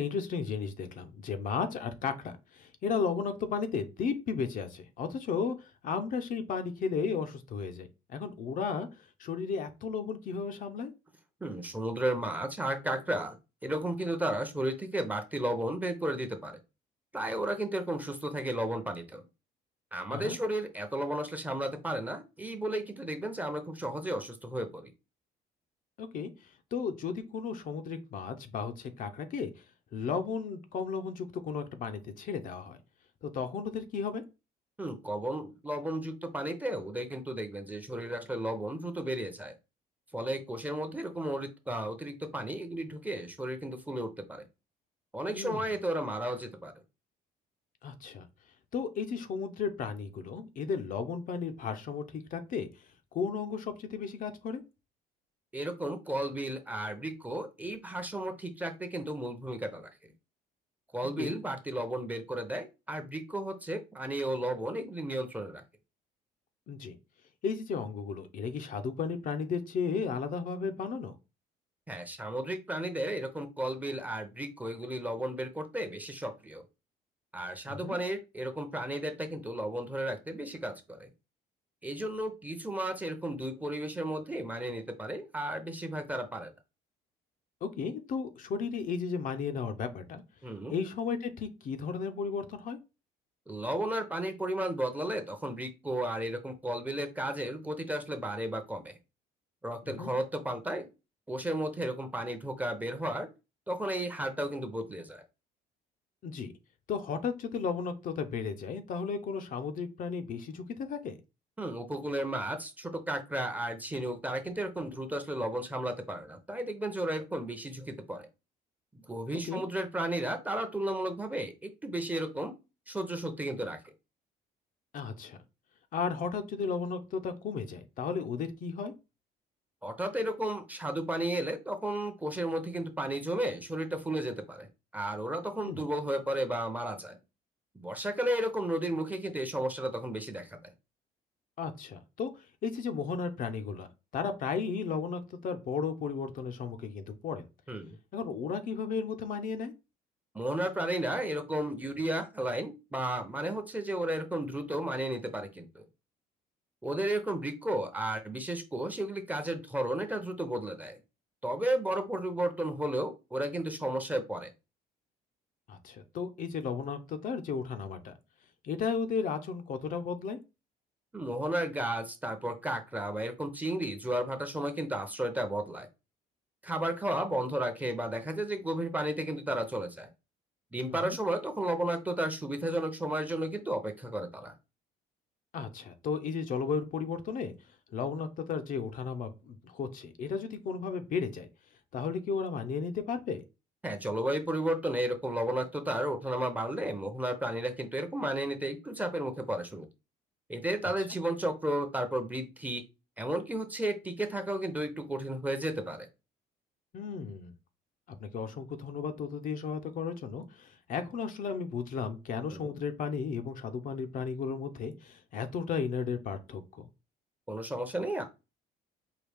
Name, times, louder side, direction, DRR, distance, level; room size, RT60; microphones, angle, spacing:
voice 1, 0.0-8.9 9.2-10.9 20.1-20.4 26.0-26.3 26.7-29.5 29.9-32.8 33.2-34.2 45.3-45.7 47.8-48.3 48.7-52.7 53.1-54.6 61.2-61.4 66.7-67.0 67.4-71.2 77.7-78.0 87.6-90.2 90.7-92.8 99.9-100.1 106.2-106.5 106.9-111.2 119.5-119.6 124.9-125.4 125.9-128.9 135.6-135.9 141.6-143.9 144.1-147.5 148.1-149.7 165.7-168.1 168.6-170.4 181.0-181.2 185.5-187.5 187.9-191.5 191.9-193.4 206.9-207.5 208.2-216.9, left 6 dB, 55° left, 7 dB, 0.6 m, -34 dB
voice 2, 11.4-13.4 13.6-16.6 17.1-19.2 19.9-24.9 34.8-39.5 40.1-44.4 45.1-46.7 55.5-60.1 60.9-65.6 71.9-76.6 77.3-81.1 81.8-86.5 90.4-90.7 93.5-99.0 99.6-100.9 101.3-103.3 103.7-105.2 111.6-118.3 118.9-122.5 122.9-123.8 129.8-134.7 134.9-137.2 137.7-140.6 147.7-148.0 150.3-155.8 156.8-161.0 161.4-164.5 171.1-175.9 176.6-180.1 180.7-184.5 193.8-199.9 200.5-202.8 203.2-206.1 212.5-212.8 217.5-218.2, right 1 dB, 10° right, 6 dB, 0.7 m, -33 dB
4.7 x 2.3 x 3.4 m, 0.28 s
cardioid pair, 110°, 17 cm